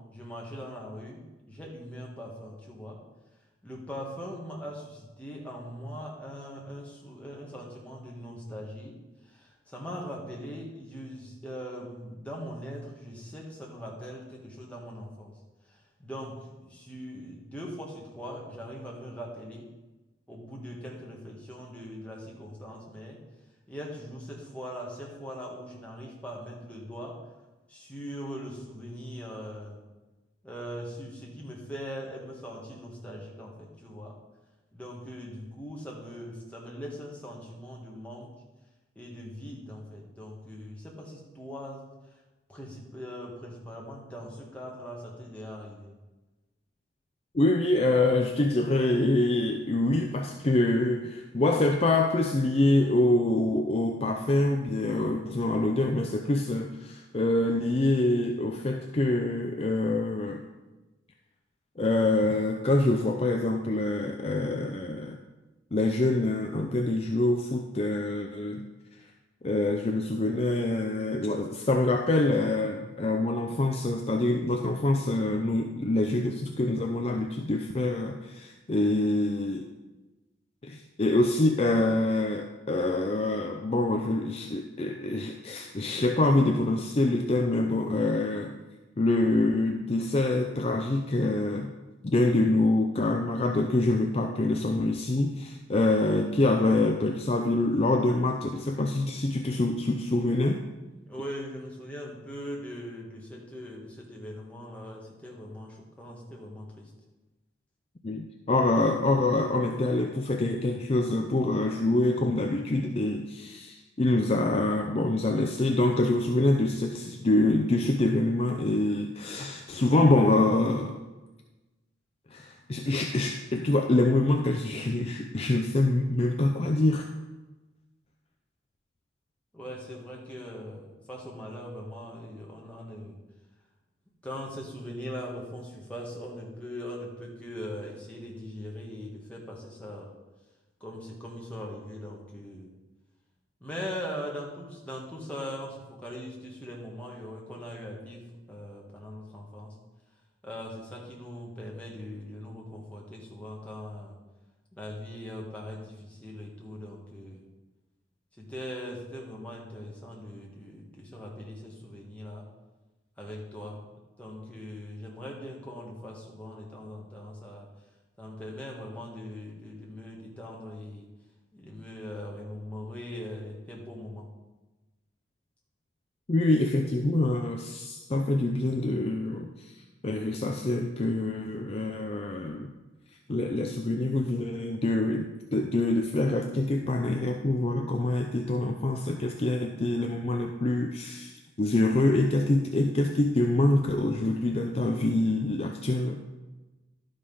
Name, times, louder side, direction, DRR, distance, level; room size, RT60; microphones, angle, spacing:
voice 1, 0.0-3.0 3.6-9.0 9.2-15.4 15.7-19.7 20.3-23.2 23.7-27.2 27.7-29.8 30.4-34.2 34.7-38.3 38.9-41.9 42.5-45.9 101.1-106.9 129.5-133.2 134.2-140.1 140.8-142.7 143.6-149.7 150.4-154.1 154.7-157.4 158.4-162.4 163.2-163.8 164.2-167.7 168.2-171.1 171.5-174.3, equal, 10° left, -3 dB, 1.7 m, -41 dB
voice 2, 47.3-60.4 61.8-65.2 65.7-68.6 69.4-79.7 80.6-88.5 89.0-91.7 92.0-100.6 108.0-121.0 122.3-127.1 176.3-179.7 180.0-182.7 183.3-191.3 191.6-196.2, left 2 dB, 35° left, 3 dB, 0.5 m, -25 dB
11.5 x 5.2 x 5.5 m, 1.1 s
head